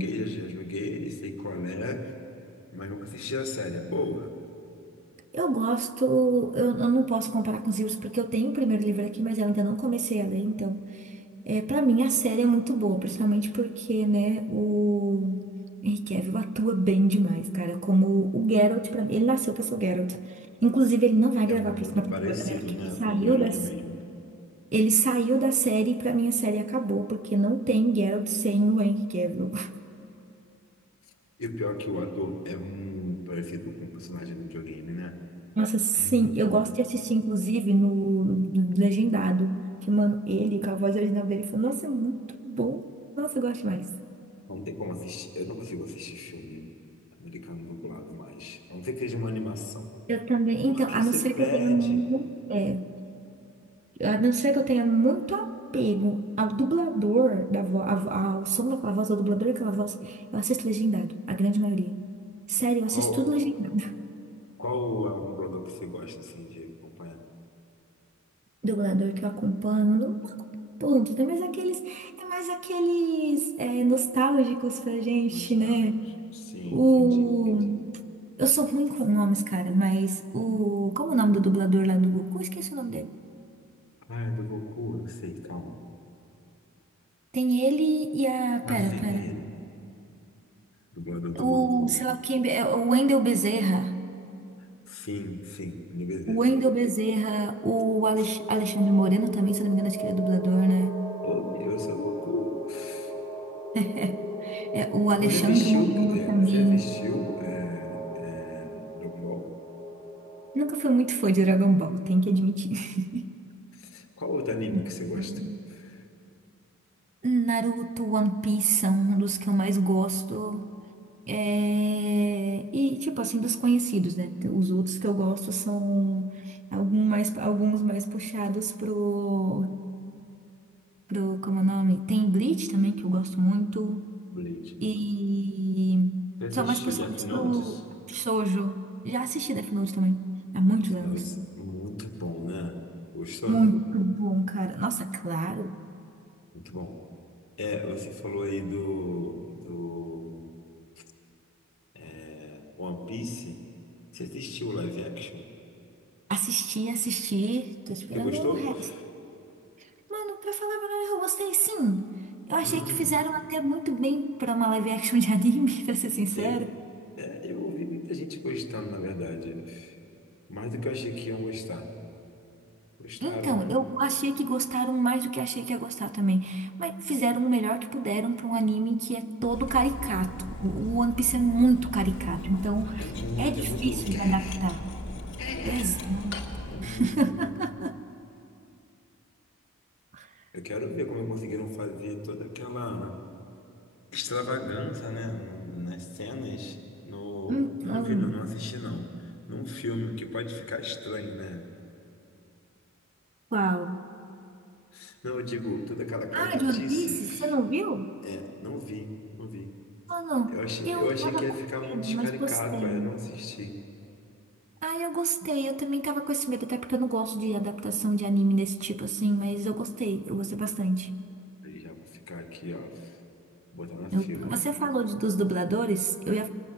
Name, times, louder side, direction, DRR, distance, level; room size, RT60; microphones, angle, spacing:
voice 1, 0.0-2.1 2.7-4.3 21.5-24.0 31.4-35.2 35.9-36.6 44.5-46.7 47.2-49.9 50.7-52.1 62.9-63.2 64.6-67.2 75.3-75.9 76.3-77.7 84.1-85.7 88.6-89.5 90.9-91.9 94.9-96.4 98.2-98.3 101.2-103.1 105.2-109.5 113.8-115.3 115.7-116.0 134.3-135.1 136.4-137.8 141.0-142.8 143.1-143.6 146.5-147.0 147.6-150.6 151.9-153.6 154.1-155.5 158.1-159.1 162.6-163.2 166.4-166.6 167.2-170.0 170.5-171.9 173.0-173.8 183.0-184.6 185.4-185.9 186.7-187.6 190.5-193.2 194.1-196.8 197.0-201.7 204.9-207.5 208.2-209.8 210.5-213.8 221.6-222.0 222.3-223.2 223.7-224.5, left 2 dB, 80° left, 6 dB, 1.8 m, -34 dB
voice 2, 5.3-10.8 11.5-15.5 15.8-20.2 20.6-23.6 24.7-29.7 35.6-39.6 39.9-42.8 43.2-43.9 50.1-52.9 54.0-62.0 62.5-63.9 68.6-70.2 70.8-75.9 76.6-77.8 78.4-83.1 87.3-89.2 91.4-94.0 96.3-100.9 103.7-106.8 110.5-113.3 114.7-114.8 115.2-115.6 117.2-120.7 121.3-126.3 126.7-129.8 131.1-134.0 134.8-136.3 136.5-137.0 137.3-137.7 138.1-138.8 139.0-141.3 143.5-145.8 156.3-158.7 160.1-162.1 162.5-166.7 173.2-183.0 183.4-184.9 185.7-186.4 186.8-188.0 190.1-190.2 197.5-198.3 203.5-204.0 206.3-207.1 207.4-208.1 210.1-210.5 210.8-211.4 211.9-213.1 214.8-221.1 224.1-226.5, right 2 dB, 35° right, 12 dB, 0.7 m, -26 dB
sound 1, 97.1-111.4, right 1 dB, 85° right, 5.9 m, -37 dB
Cutlery silverware, 179.4-187.2, left 1 dB, 60° left, 1.8 m, -38 dB
25.5 x 19.0 x 7.9 m, 2.7 s
head